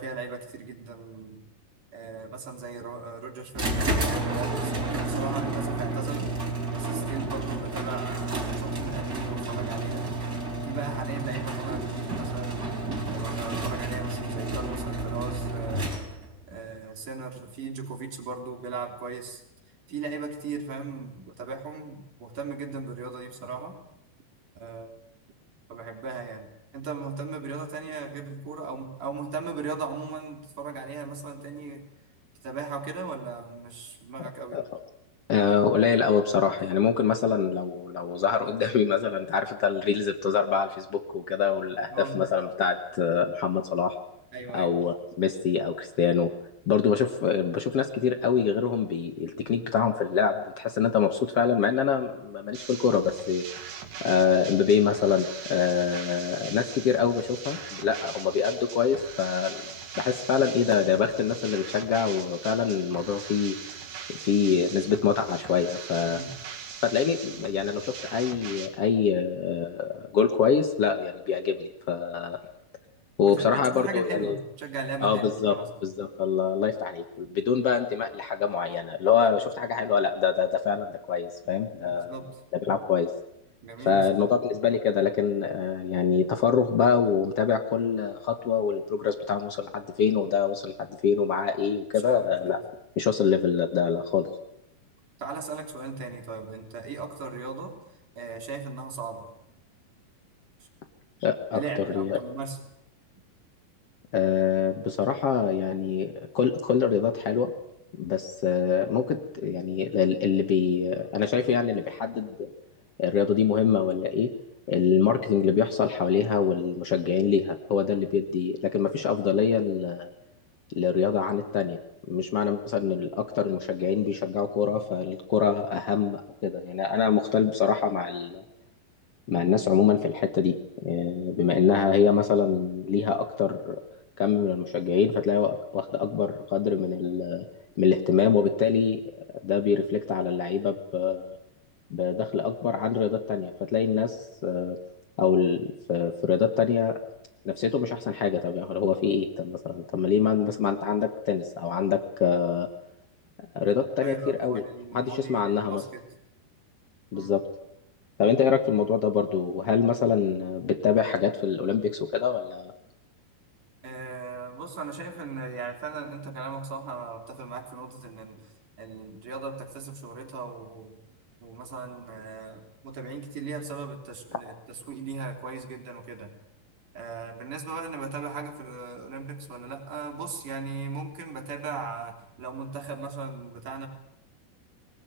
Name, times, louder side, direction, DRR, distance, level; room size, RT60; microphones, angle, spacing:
voice 1, 0.0-1.5 1.9-6.3 6.7-10.1 10.6-12.6 13.1-15.9 16.5-19.4 19.9-23.8 24.5-24.9 25.7-31.9 32.4-34.6 41.9-42.2 44.3-44.7 66.0-66.4 73.3-75.9 77.5-77.7 81.8-82.7 83.6-84.3 92.0-92.6 95.2-97.8 98.2-99.3 101.5-102.6 154.0-156.0 157.1-157.4 163.8-171.0 171.4-176.3 176.9-183.9, right 4 dB, 50° right, 3 dB, 4.9 m, -37 dB
sound 1, 3.5-16.3, right 2 dB, 20° right, 4.7 m, -30 dB
voice 2, 35.3-43.9 44.5-46.3 46.7-53.5 54.0-59.6 59.9-63.8 64.1-66.2 66.8-72.4 73.2-74.3 75.0-75.6 75.8-82.1 82.7-83.1 83.9-92.6 93.0-94.3 101.2-101.6 101.9-102.2 104.1-107.5 108.0-112.5 113.0-114.3 114.7-120.1 120.7-121.8 122.1-128.4 129.3-133.8 134.2-137.4 137.8-139.0 139.4-141.3 141.9-144.8 145.2-147.0 147.4-152.7 153.5-154.6 154.9-155.8 157.1-157.4 158.2-162.7, left 7 dB, 75° left, 7 dB, 1.3 m, -25 dB
sound 2, 52.5-68.7, right 7 dB, 80° right, 4.4 m, -41 dB
24.0 x 19.5 x 9.1 m, 0.82 s
omnidirectional pair, 4.8 m